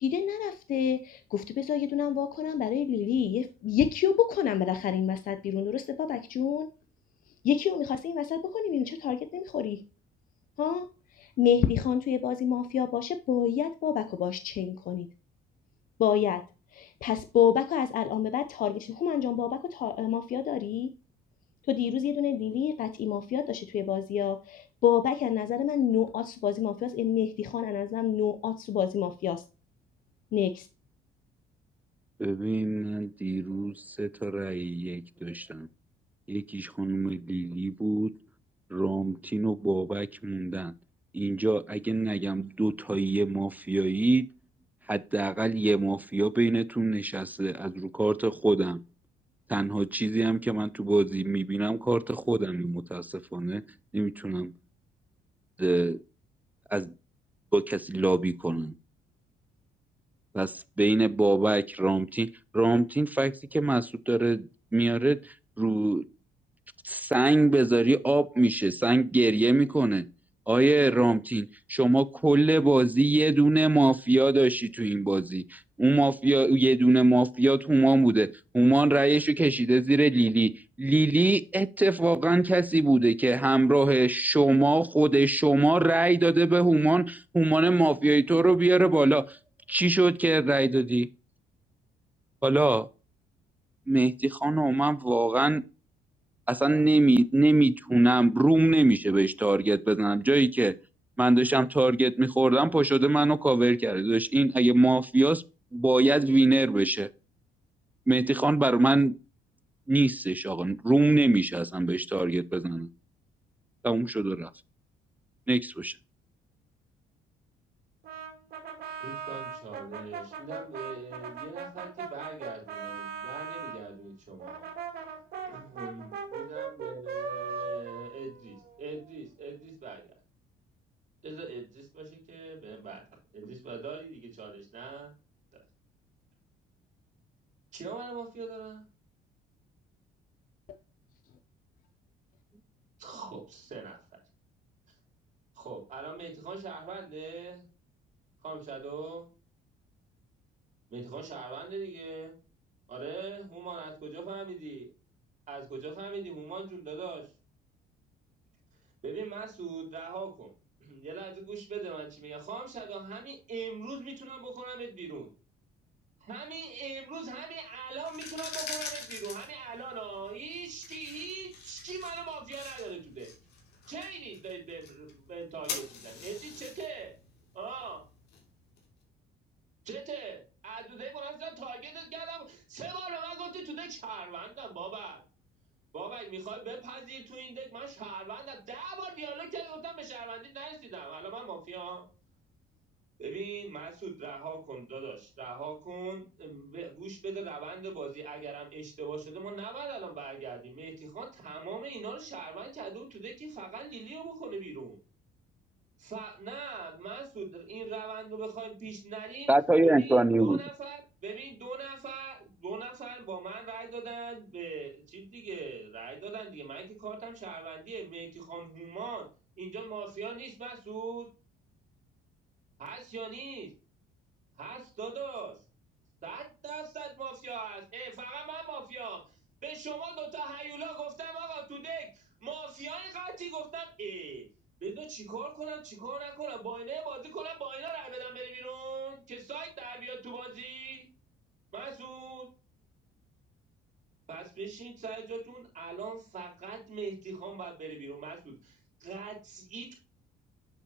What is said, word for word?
دیده نرفته، گفته بذار یه دونم وا کنم برای لیلی، یکی رو بکنم بالاخره این وسط بیرون. درسته بابک جون؟ یکی رو می‌خواستی این وسط بکنی بیرون، چه تارگت نمیخوری؟ ها؟ مهدی خان توی بازی مافیا باشه باید بابک رو باش چین کنید. باید. پس بابک رو از الان به بعد تارگت کنید. انجام بابک رو تا... مافیا داری؟ تو دیروز یه دونه لیلی قطعی مافیا داشته توی بازی‌ها. بابک از نظر من نوعات بازی مافیاست. این مهدی خان از نظرم نوعات بازی مافیاست. نکست. ببین من دیروز سه تا رأی یک داشتم. یکیش خانم لیلی بود، رامتین و بابک موندن. اینجا اگه نگم دو تایی مافیایی، حداقل یه مافیا بینتون نشسته از رو کارت خودم. تنها چیزی هم که من تو بازی میبینم کارت خودم، متاسفانه نمیتونم از با کسی لابی کنم. بس بین بابک رامتین رامتین فکتی که مسعود داره میاره رو سنگ بذاری آب میشه، سنگ گریه میکنه. آیه رامتین شما کل بازی یه دونه مافیا داشتی تو این بازی، اون مافیا یه دونه مافیا تو هومان بوده، هومان رأیشو کشیده زیر لیلی. لیلی اتفاقا کسی بوده که همراه شما خود شما رأی داده به هومان، هومان مافیای تو رو بیاره بالا. چی شد که رأی دادی؟ حالا مهدی خانم من واقعا اصلا نمی نمیتونم روم نمیشه بهش تارگت بزنم. جایی که من داشتم تارگت میخوردم پا شده منو کاور کرده. داشت این اگه مافیاس باید وینر بشه. مهدی خان برای من نیستش آقا، روم نمیشه اصلا بهش تارگت بزنم. تموم شد و رفت. نکس باشه. دوستان چالش میدم به یه نفر که برگردونید، بر نمیگردونید شما. میدم به ادریس ادریس ادریس برگرد. بذار ادریس باشه که بهم برگرد. ادریس باید داری دیگه چالش نه؟ داری. کیا من مافیا دارن؟ خب سه نفر. خب الان مهدی خان شهرونده؟ خانم شادو مهدی خان شهرونده دیگه. آره هومان از کجا فهمیدی؟ از کجا فهمیدی هومان جون داداش؟ ببین مسعود رها کن، یه لحظه گوش بده من چی میگم. خانم شادو همین امروز میتونم بکنمت بیرون، همین امروز همین الان میتونم بکنمت بیرون، همین الان ها. هیچ کی هیچ کی منو مافیا نداره تو ده. چه اینید دارید به تارگت میزنید؟ ادی چته؟ آه چته؟ از دو دک بلند شدم تارگتت کردم، سه بار به من گفتی تو دک شهروندم. بابک بابک میخوای بپذیر تو این دک من شهروندم. ده بار دیالوگ کردی گفتم به شهروندی نرسیدم، الان من مافیا. ببین مسعود رها کن داداش، رها کن، گوش بده روند بازی. اگرم اشتباه شده ما نباید الان برگردیم. مهدی خان تمام اینا رو شهروند کرده بود تو دکی، فقط لیلی رو بکنه بیرون. ف... نه مسعود این روند رو بخوایم پیش نریم. ببین دو نفر ببین دو نفر دو نفر با من رای دادن به چیز دیگه، رای دادن دیگه. من که کارتم شهروندیه. مهدی خان هومان اینجا مافیا نیست مسعود؟ هست یا نیست؟ هست داداش، صد درصد مافیا هست. فقط من مافیا. به شما دوتا هیولا گفتم آقا تو دک مافیای قطعی، گفتم ای بدو چیکار کنم چیکار نکنم، با اینه بازی کنم با اینا رای بدم بری بیرون که سایت در بیاد تو بازی. مسعود پس بشین سر جاتون. الان فقط مهدی خان باید بره بیرون. مسعود قطعی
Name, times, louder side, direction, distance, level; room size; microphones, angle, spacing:
voice 1, 0.0-6.7 7.4-9.8 10.6-10.9 11.1-15.1 16.0-16.4 16.7-20.9 21.7-29.4 30.3-30.7, left 9 dB, 55° left, 0.6 m, -28 dB
voice 2, 32.2-35.7 36.3-38.1 38.7-40.7 41.1-44.3 44.9-48.8 49.5-53.6 53.9-54.5 55.6-56.0 56.7-56.9 57.5-58.7 60.3-62.3 62.5-66.1 66.8-70.1 70.5-89.4 89.7-91.1 92.4-92.9 93.9-95.6 96.5-100.7 101.2-105.4 105.7-107.1 108.1-109.2 109.9-112.9 113.8-114.5 115.5-115.9 209.5-210.6, right 2 dB, 10° right, 0.3 m, -24 dB
Brass instrument, 118.0-123.8 124.4-129.2, right 6 dB, 65° right, 2.3 m, -39 dB
voice 3, 119.0-124.7 125.4-130.1 131.2-133.0 133.3-135.1 137.7-138.8 143.0-144.0 145.6-147.7 148.4-149.3 150.9-152.4 152.9-154.9 155.5-157.3 159.0-160.5 160.8-165.3 166.2-173.3 173.9-177.1 177.5-178.0 179.9-185.2 185.9-192.1 193.2-205.0 206.0-209.5 209.8-219.3 219.6-221.3 222.8-223.7 224.6-225.6 226.2-234.4 234.8-241.1 241.7-242.5 244.3-249.9, right 4 dB, 45° right, 3.5 m, -41 dB
sound 1, 168.0-178.8, left 5 dB, 80° left, 2.6 m, -45 dB
7.2 x 7.0 x 2.8 m
cardioid pair, 110°, 17 cm